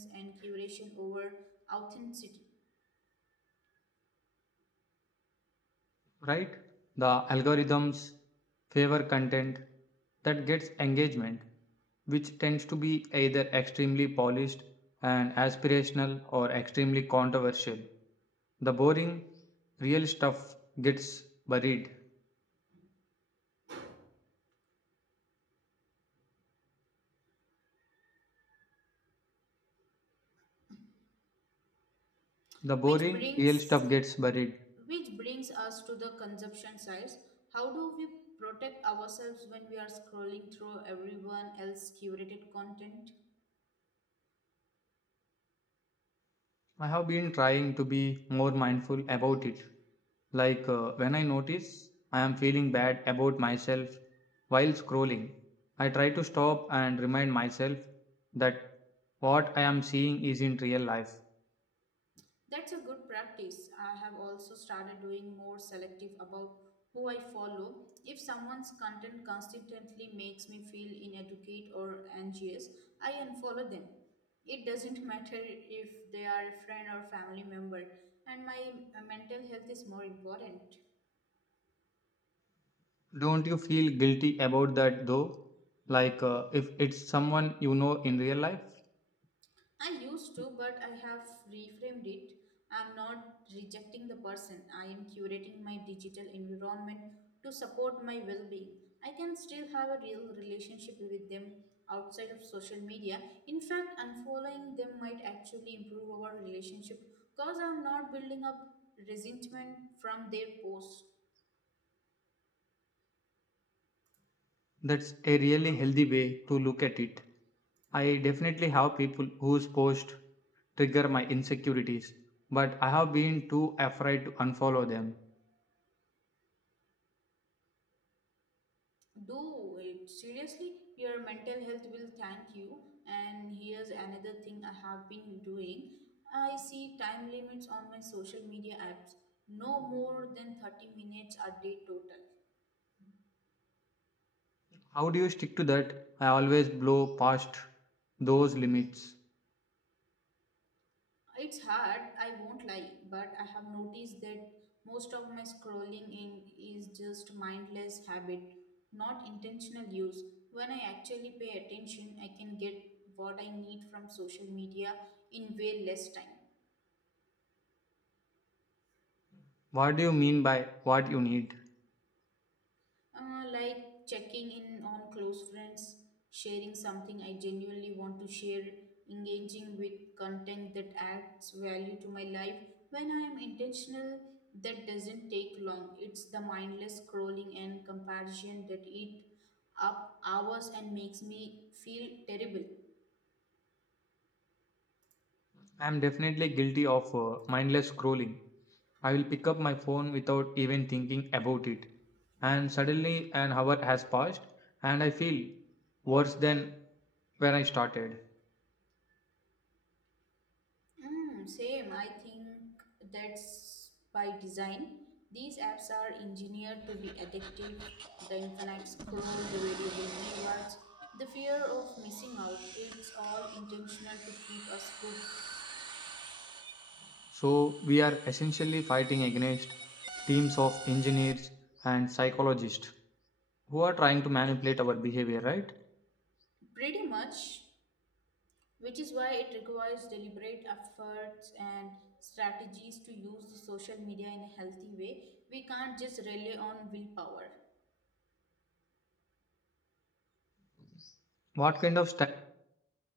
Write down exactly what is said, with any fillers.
and curation over authenticity. Right? The algorithms favor content that gets engagement, which tends to be either extremely polished and aspirational or extremely controversial. The boring, real stuff gets buried. The Which boring, real stuff brings gets buried. which brings us to the consumption sides. How do we protect ourselves when we are scrolling through everyone else curated content? I have been trying to be more mindful about it. Like uh, when I notice I am feeling bad about myself while scrolling, I try to stop and remind myself that what I am seeing is in real life. That's a good practice. I have also started doing more selective about who I follow. If someone's content consistently makes me feel inadequate or anxious, I unfollow them. It doesn't matter if they are a friend or family member, and my uh, mental health is more important. Don't you feel guilty about that though? Like uh, if it's someone you know in real life? I used to, but I have reframed it. I'm not rejecting the person. I am curating my digital environment to support my well being. I can still have a real relationship with them outside of social media. In fact, unfollowing them might actually improve our relationship because I'm not building up resentment from their posts. That's a really healthy way to look at it. I definitely have people whose posts trigger my insecurities, but I have been too afraid to unfollow them. Do it. Seriously, your mental health will thank you. And here's another thing I have been doing. I see time limits on my social media apps. No more than thirty minutes a day total. How do you stick to that? I always blow past those limits. It's hard, I won't lie, but I have noticed that most of my scrolling in is just mindless habit, not intentional use. When I actually pay attention, I can get what I need from social media in way less time. What do you mean by what you need? Uh, like checking in on close friends, sharing something I genuinely want to share, engaging with content that adds value to my life. When I am intentional, that doesn't take long. It's the mindless scrolling and comparison that eat up hours and makes me feel terrible. I am definitely guilty of uh, mindless scrolling. I will pick up my phone without even thinking about it, and suddenly an hour has passed, and I feel worse than when I started. Mm, same. I think that's by design. These apps are engineered to be addictive. The infinite scroll, the variable rewards, the fear of missing out. It's all intentional to keep us hooked. So, we are essentially fighting against teams of engineers and psychologists who are trying to manipulate our behavior, right? Pretty much, which is why it requires deliberate efforts and strategies to use the social media in a healthy way. We can't just rely on willpower. What kind of sta-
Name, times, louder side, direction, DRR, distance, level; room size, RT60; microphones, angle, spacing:
voice 1, 0.0-1.4 1.7-2.4 23.7-24.0 30.7-30.8 32.5-33.6 34.8-37.2 37.5-43.1 47.2-47.4 62.5-66.6 66.9-73.9 74.4-77.9 78.3-80.6 89.8-92.3 92.7-97.1 97.4-98.7 99.0-101.5 101.9-107.0 107.4-108.7 109.0-111.0 129.1-135.9 136.2-139.0 139.5-142.2 143.0-143.1 151.3-154.5 154.8-158.5 158.9-160.2 160.5-166.4 173.1-175.9 176.3-178.8 179.1-182.6 182.9-184.3 184.5-189.1 189.7-192.7 211.0-212.7 213.0-213.9 214.1-214.9 215.3-217.9 218.3-220.8 221.1-225.2 236.8-237.7 238.8-247.6, right 3 dB, 70° right, 6 dB, 2.1 m, -41 dB
voice 2, 7.0-8.1 8.7-9.6 10.2-11.4 12.1-14.5 15.0-17.9 18.6-19.2 19.8-20.4 20.8-21.2 21.5-21.9 32.6-34.5 46.8-49.6 50.3-51.8 52.1-53.9 54.5-55.3 55.8-57.8 58.3-58.6 59.2-61.1 83.1-85.3 85.9-88.6 114.8-117.1 117.9-120.0 120.8-122.1 122.5-125.2 144.9-145.9 146.2-147.7 148.2-149.1 169.7-171.5 195.8-198.4 199.0-201.8 202.4-204.4 204.8-205.5 206.1-206.7 207.4-208.2 227.3-229.7 230.3-231.5 231.8-232.9 233.7-235.6 251.0-251.1 251.5-252.3, left 1 dB, 15° left, 10 dB, 0.7 m, -29 dB
sound 1, 216.8-231.3, right 3 dB, 25° right, 1.1 m, -46 dB
27.5 x 16.5 x 2.7 m, 0.77 s
head